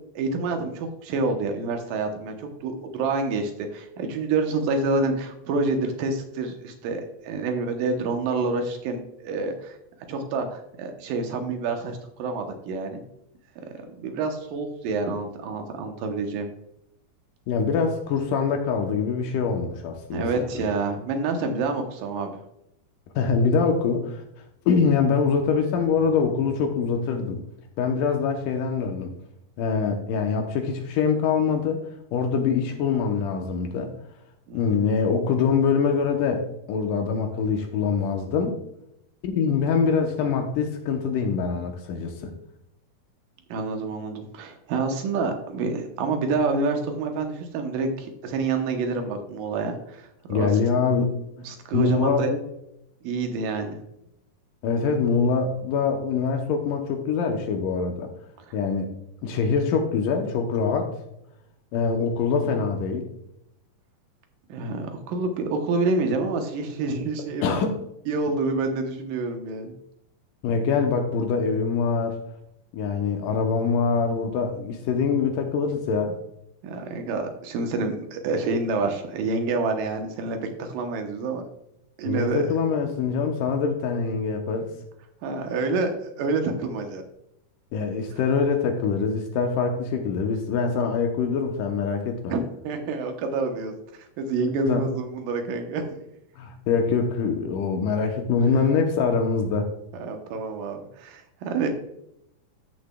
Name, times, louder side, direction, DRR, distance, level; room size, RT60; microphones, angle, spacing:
voice 1, 0.2-9.8 10.1-13.0 14.0-16.5 20.1-22.3 34.5-34.8 43.5-50.5 51.4-52.3 53.0-53.8 64.5-67.6 68.1-69.8 76.6-81.4 82.0-82.5 85.2-87.0 92.3-93.7 94.0-96.0 99.9-101.7, right 3 dB, 75° right, 5 dB, 2.4 m, -28 dB
voice 2, 17.5-20.6 23.2-24.2 24.7-27.4 27.8-29.1 29.6-31.8 32.1-33.9 34.5-38.6 39.2-42.3 50.3-51.1 51.7-52.4 54.6-58.1 58.5-58.9 59.2-60.9 61.7-63.1 67.4-67.7 70.4-72.2 72.7-76.2 82.1-84.7 87.7-92.4 94.7-94.9 96.4-99.7, left 5 dB, 75° left, 4 dB, 2.2 m, -24 dB
13.5 x 6.5 x 2.2 m, 0.81 s
omnidirectional pair, 4.2 m